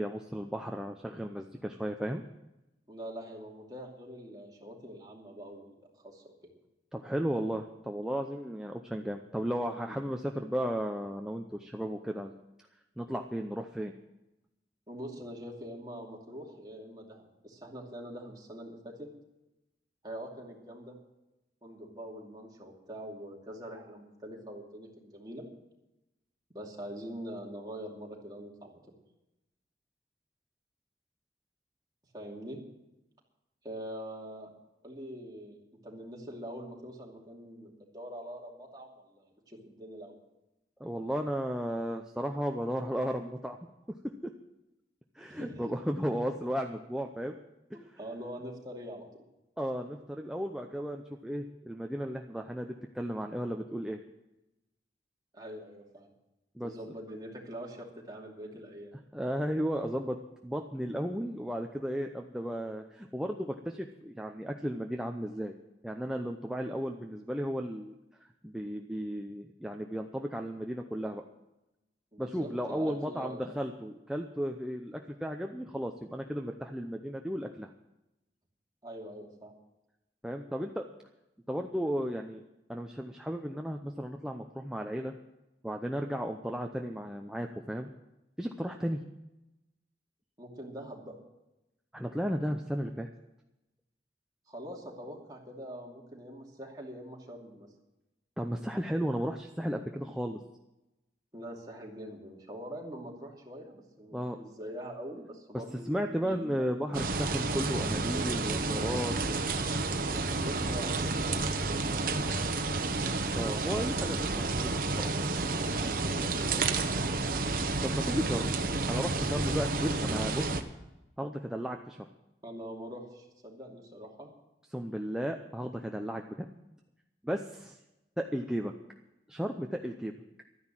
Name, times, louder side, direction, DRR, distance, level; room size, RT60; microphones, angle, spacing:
voice 1, 0.0-2.2 6.9-12.3 13.0-13.9 40.8-43.6 44.2-44.3 45.1-47.3 49.6-54.0 56.6-56.7 59.1-60.2 60.4-65.5 65.8-67.9 68.4-71.2 72.2-77.7 80.2-80.8 81.5-82.4 82.7-85.1 85.6-87.9 88.4-89.0 91.9-93.1 98.4-100.4 104.1-104.4 105.9-109.2 113.3-115.1 117.8-118.5 118.9-120.5 121.2-122.1 124.7-126.5 127.2-127.8 128.2-128.7 129.3-130.1, equal, 5° right, 3 dB, 0.6 m, -34 dB
voice 2, 2.9-6.3 9.9-10.0 14.9-19.1 20.0-20.9 21.6-25.5 26.5-28.8 32.1-32.6 33.6-34.5 34.8-35.6 35.8-40.2 45.3-45.6 47.7-49.1 55.3-56.1 56.6-58.9 72.1-73.5 78.8-79.5 90.4-91.2 94.5-97.7 101.3-106.7 110.4-111.5 111.9-112.4 115.4-116.9 122.4-124.3, equal, 25° right, -1 dB, 2.6 m, -44 dB
Autumn forest - leaves falling close to pond II (loopable), 106.9-120.6, right 3 dB, 55° right, 1.0 m, -30 dB
12.5 x 10.0 x 7.4 m, 0.95 s
head